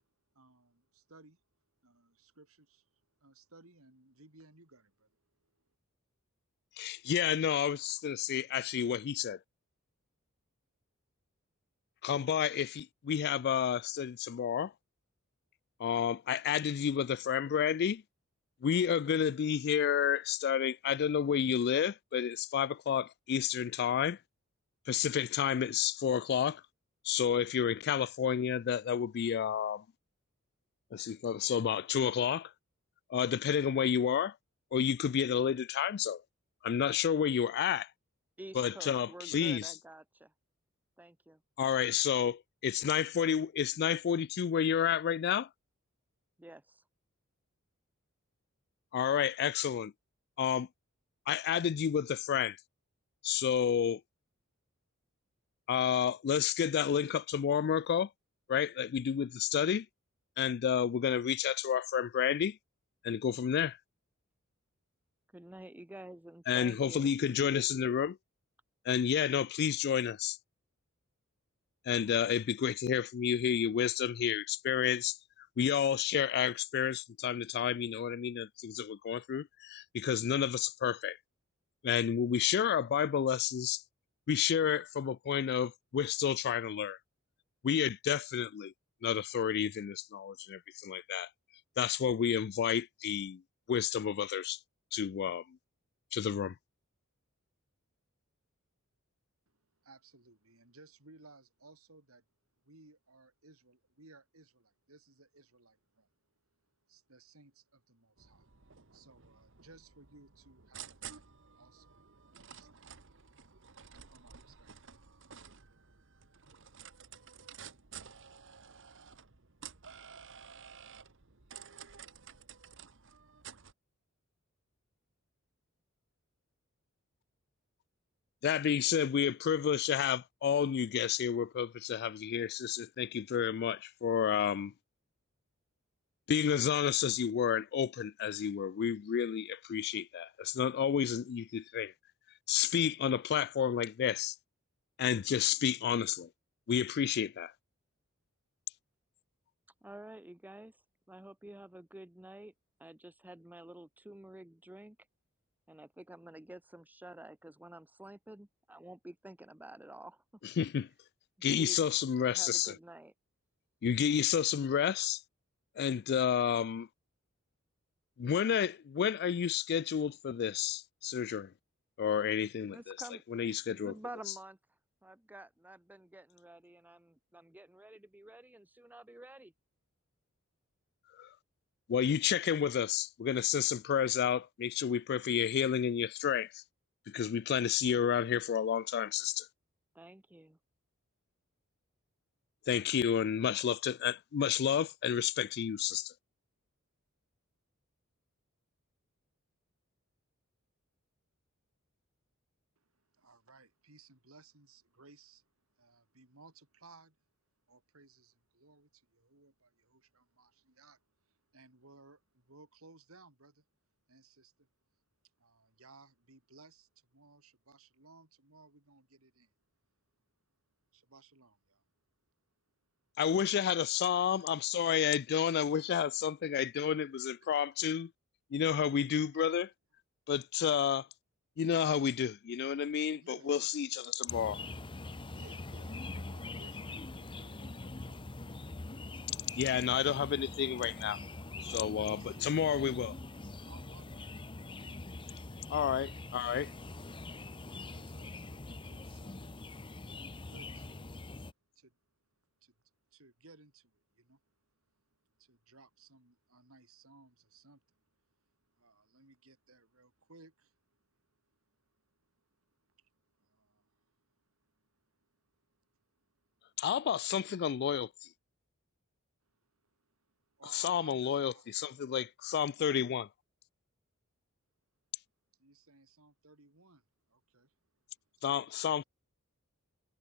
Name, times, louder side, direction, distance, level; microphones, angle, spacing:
voice 1, 0.3-1.4 1.8-5.7 99.5-102.3 102.6-106.1 106.7-111.3 111.6-112.0 112.4-112.9 113.9-115.8 202.8-207.2 207.7-213.6 214.1-214.7 215.4-219.5 220.9-221.8 225.1-225.2 227.5-227.6 229.4-229.5 233.1-234.2 235.3-238.2 241.3-243.2 243.6-245.0 247.7-249.7 250.3-251.1 251.7-252.0 252.6-252.7 253.1-254.7 255.1-261.1 261.5-261.8 262.0-266.3 266.6-266.8 267.3-267.7 269.4-271.7 275.6-277.8, right 3 dB, 85° right, 4.5 m, -61 dB
voice 2, 6.8-9.4 12.0-14.7 15.8-18.0 18.6-24.2 24.9-26.6 27.0-29.8 30.9-32.5 33.1-34.4 34.7-36.2 36.6-37.9 38.5-39.7 41.6-45.5 48.9-49.9 50.4-50.7 51.3-52.6 53.2-54.0 55.7-58.1 58.5-59.9 60.4-62.6 63.0-63.8 66.5-68.2 68.9-70.4 71.9-75.2 75.6-81.2 81.8-83.8 84.3-87.0 87.6-88.7 89.0-91.3 91.8-93.4 93.7-94.6 94.9-95.6 96.1-96.5 128.4-134.7 136.3-141.9 142.5-144.3 145.0-146.3 146.7-147.5 160.6-160.9 161.4-162.7 163.8-165.2 165.8-166.9 168.2-171.5 172.0-173.0 173.3-173.9 181.2-181.3 181.9-186.6 187.1-189.5 192.7-196.1 223.2-228.1 228.5-229.7 230.3-231.1 231.6-234.6 239.6-241.2 241.7-243.1 245.7-246.7 266.8-268.1 270.7-273.3 278.4-279.0, left 8 dB, 50° left, 0.3 m, -30 dB
voice 3, 38.4-40.3 41.0-41.4 46.4-46.8 65.3-67.1 149.8-150.8 151.1-152.5 152.8-155.0 155.7-160.2 161.5-161.8 162.2-163.1 172.7-173.2 173.7-174.6 175.0-179.5 189.9-190.6, right 1 dB, 10° right, 0.7 m, -50 dB
sound 1, 108.2-123.7, right 7 dB, 65° right, 1.7 m, -52 dB
sound 2, 234.3-251.5, left 2 dB, 25° left, 0.8 m, -44 dB
head